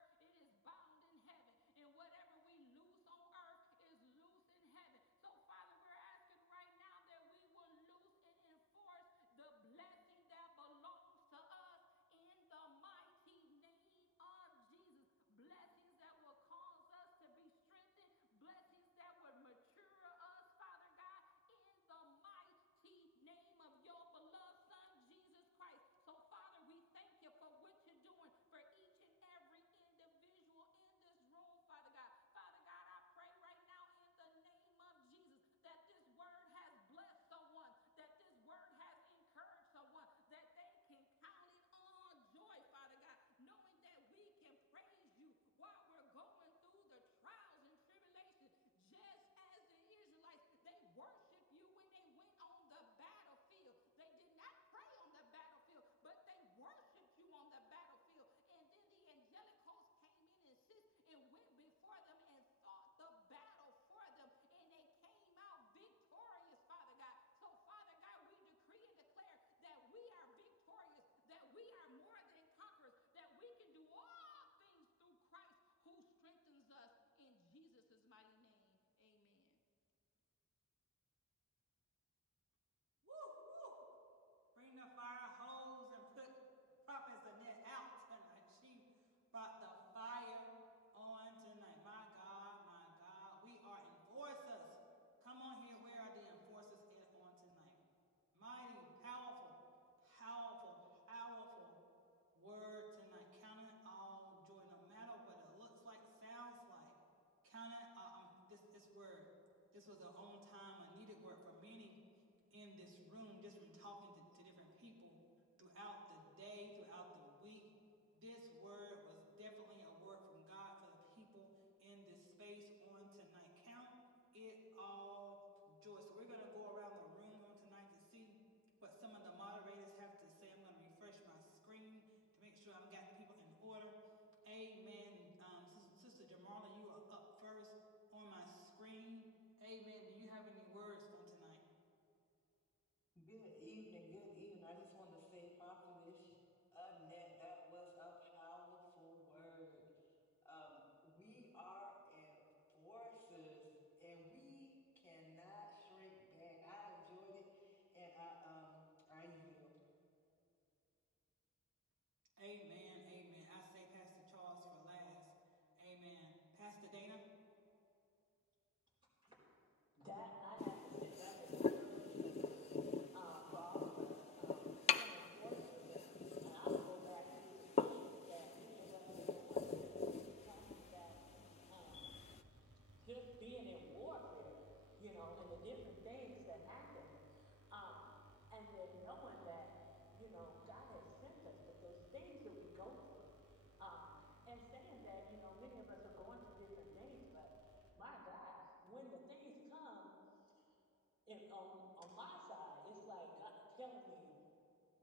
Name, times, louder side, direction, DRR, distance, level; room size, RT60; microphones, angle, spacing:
voice 1, 0.0-25.8 26.1-79.6, left 3 dB, 55° left, 3 dB, 0.9 m, -64 dB
voice 2, 83.0-83.8 84.6-86.3 86.9-88.8 89.3-90.5 90.9-94.8 95.2-97.8 98.3-99.6 100.0-101.8 102.3-106.9 107.4-109.3 109.7-112.0 112.5-115.2 115.6-117.7 118.1-121.5 121.8-123.9 124.3-125.4 125.7-128.3 128.8-132.0 132.3-133.9 134.4-137.7 138.1-139.2 139.6-141.6 162.4-165.3 165.8-167.2, right 1 dB, 60° right, -1 dB, 2.1 m, -56 dB
voice 3, 143.1-146.4 146.7-149.8 150.4-152.4 152.7-159.7, left 1 dB, 10° left, -4 dB, 3.0 m, -59 dB
voice 4, 170.0-172.7 173.1-181.1 181.7-182.1 182.9-184.6 185.0-188.1 188.5-189.7 190.2-193.3 193.8-197.5 197.9-200.1 201.3-204.3, equal, 20° right, -3 dB, 4.6 m, -55 dB
sound 1, 170.6-182.4, left 4 dB, 30° left, 0.4 m, -44 dB
sound 2, 179.5-198.3, right 1 dB, 90° right, 3.0 m, -67 dB
21.5 x 16.0 x 3.2 m, 2.6 s
head